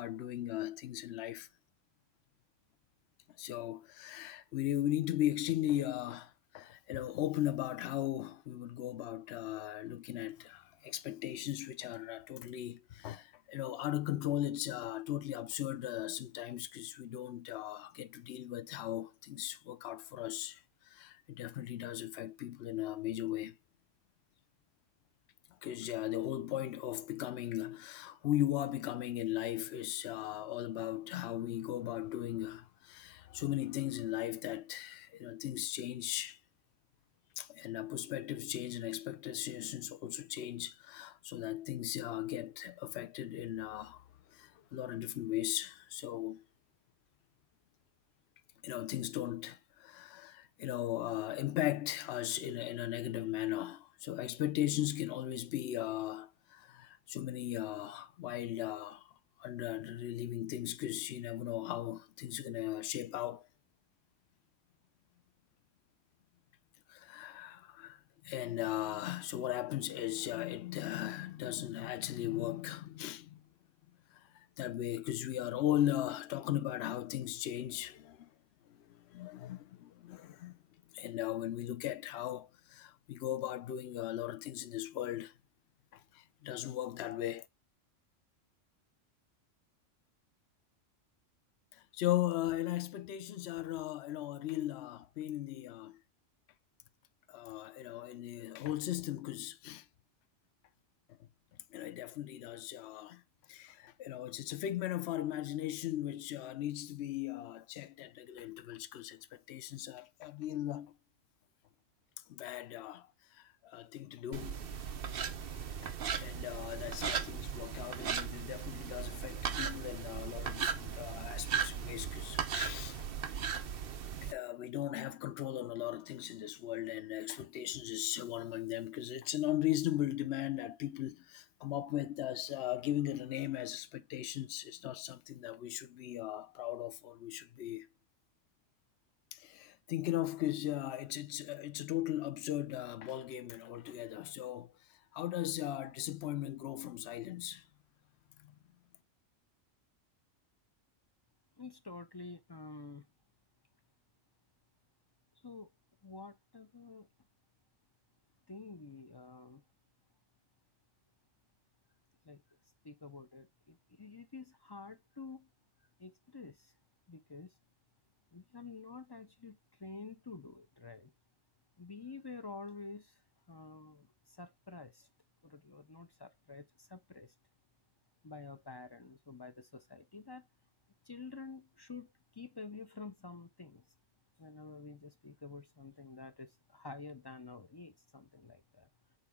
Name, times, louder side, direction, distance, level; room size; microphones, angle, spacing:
voice 1, 0.0-1.5 3.4-23.6 25.6-36.4 37.4-44.0 44.3-46.4 48.6-59.1 59.4-63.5 66.9-73.4 74.1-74.3 74.6-78.3 78.7-80.6 80.9-85.3 85.9-87.5 91.7-96.0 97.3-99.8 101.7-103.2 103.5-110.9 112.3-113.1 113.3-114.6 115.8-123.1 124.2-137.9 139.3-144.7 145.1-147.7 148.4-148.5, left 13 dB, 65° left, 0.8 m, -38 dB
sound 1, 114.3-124.3, right 7 dB, 55° right, 0.9 m, -37 dB
voice 2, 151.6-153.1 155.4-155.7 156.0-157.1 158.5-159.6 162.2-162.4 162.8-165.5 166.0-166.7 167.1-167.5 168.3-171.1 171.8-173.2 173.5-175.1 175.4-177.3 178.2-180.5 181.1-183.8 184.4-188.9, left 4 dB, 35° left, 0.4 m, -49 dB
6.5 x 4.1 x 3.5 m
omnidirectional pair, 1.3 m